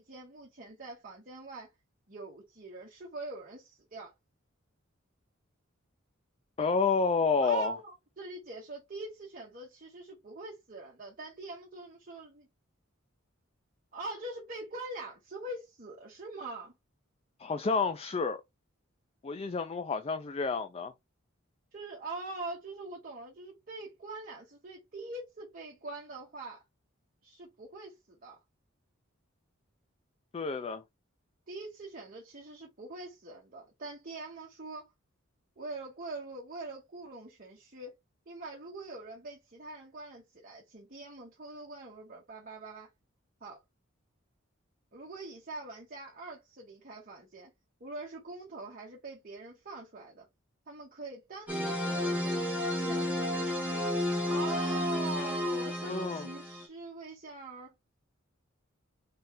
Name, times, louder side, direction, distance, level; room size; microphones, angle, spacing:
voice 1, 0.0-1.7 2.1-4.1 7.4-12.5 13.9-16.7 21.7-26.6 27.2-28.4 31.5-34.9 35.6-37.9 38.3-42.9 43.4-43.6 44.9-47.5 47.8-50.3 50.7-53.3 54.3-57.7, right 2 dB, 45° right, 1.2 m, -43 dB
voice 2, 6.6-7.7 17.4-18.4 19.2-20.9 30.3-30.8 55.8-56.3, left 4 dB, 30° left, 0.4 m, -29 dB
sound 1, 51.5-56.7, left 1 dB, 5° right, 1.4 m, -32 dB
4.2 x 3.2 x 3.5 m
head